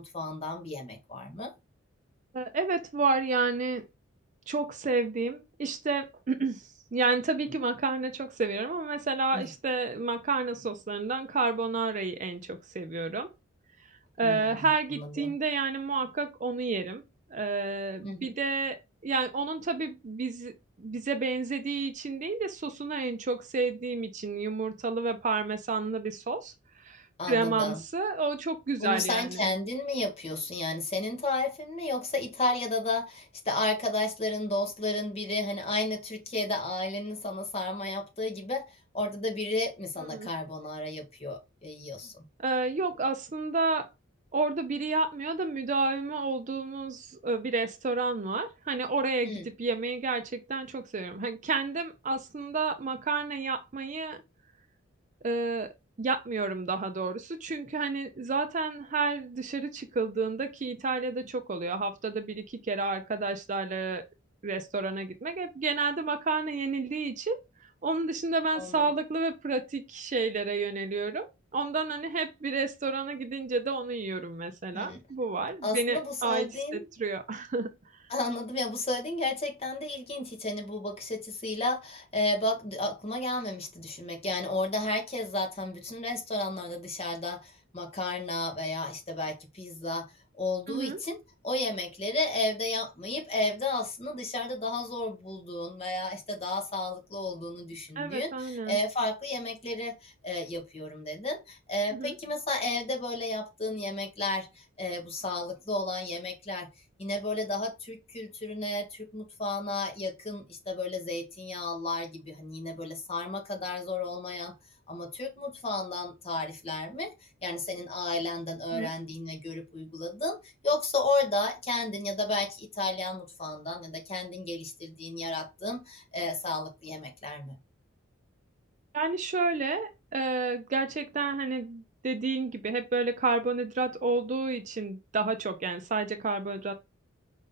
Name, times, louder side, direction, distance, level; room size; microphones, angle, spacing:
voice 1, 0.0-1.5 9.3-9.5 14.2-14.6 15.0-15.3 18.0-18.3 27.2-27.8 28.8-42.2 49.2-49.4 68.5-68.8 74.7-75.0 75.6-76.8 78.1-91.2 91.4-106.7 107.0-114.5 114.9-117.1 117.4-120.4 120.6-127.5, left 2 dB, 30° left, 1.1 m, -32 dB
voice 2, 2.3-3.8 4.5-6.6 6.9-13.3 14.2-17.0 17.3-26.5 26.8-29.5 40.1-40.3 42.4-43.9 44.3-54.2 55.2-55.7 56.0-64.1 64.4-67.4 67.8-77.7 90.7-91.0 98.0-98.8 101.9-102.2 118.7-118.9 128.9-136.7, right 3 dB, 35° right, 0.4 m, -30 dB
5.1 x 2.6 x 3.7 m
head